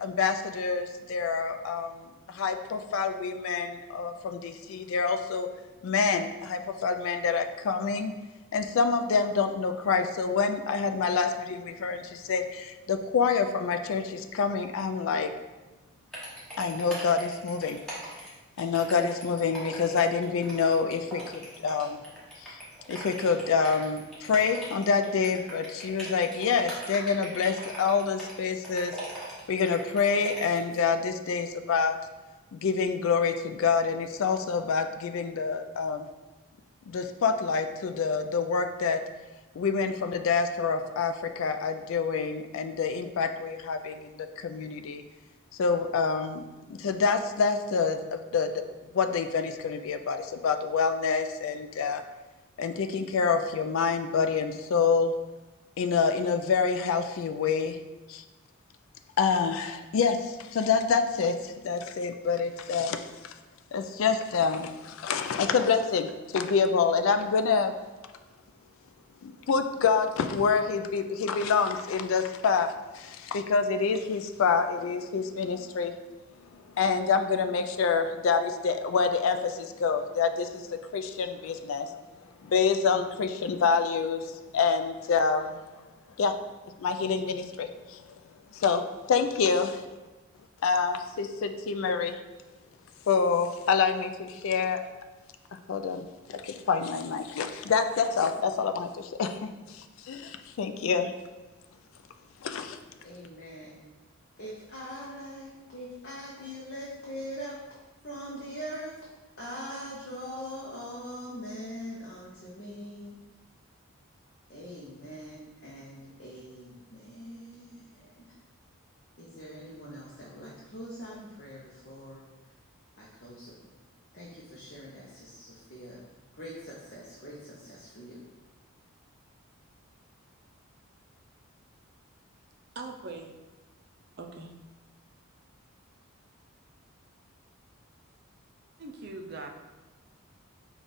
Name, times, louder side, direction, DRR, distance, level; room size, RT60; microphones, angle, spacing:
voice 1, 0.0-5.5 5.8-8.1 8.5-15.3 16.6-17.8 18.2-18.3 18.6-22.0 22.4-22.6 22.9-29.0 29.5-32.0 32.5-36.0 36.9-39.0 39.6-45.0 45.5-48.5 48.9-52.0 52.6-55.1 55.8-57.8 58.1-58.2 59.2-63.3 63.7-67.7 69.2-76.0 76.4-82.0 82.4-85.6 86.2-86.3 86.7-88.2 88.5-89.9 90.6-92.2 93.1-94.8 95.5-101.1 102.4-102.8, left 5 dB, 70° left, 7 dB, 0.3 m, -27 dB
Continuous scrolling on an old mouse, 16.1-30.8, right 1 dB, 5° left, 0.9 m, -41 dB
voice 2, 103.0-103.8 104.4-107.6 108.0-109.0 109.4-113.2 114.5-118.3 119.2-122.3 123.0-123.7 124.1-126.0 126.3-128.2, equal, 50° left, -5 dB, 0.7 m, -42 dB
voice 3, 132.8-133.2 134.2-134.5 138.8-139.5, right 3 dB, 45° right, 3 dB, 0.5 m, -40 dB
5.0 x 2.4 x 4.0 m, 1.2 s
head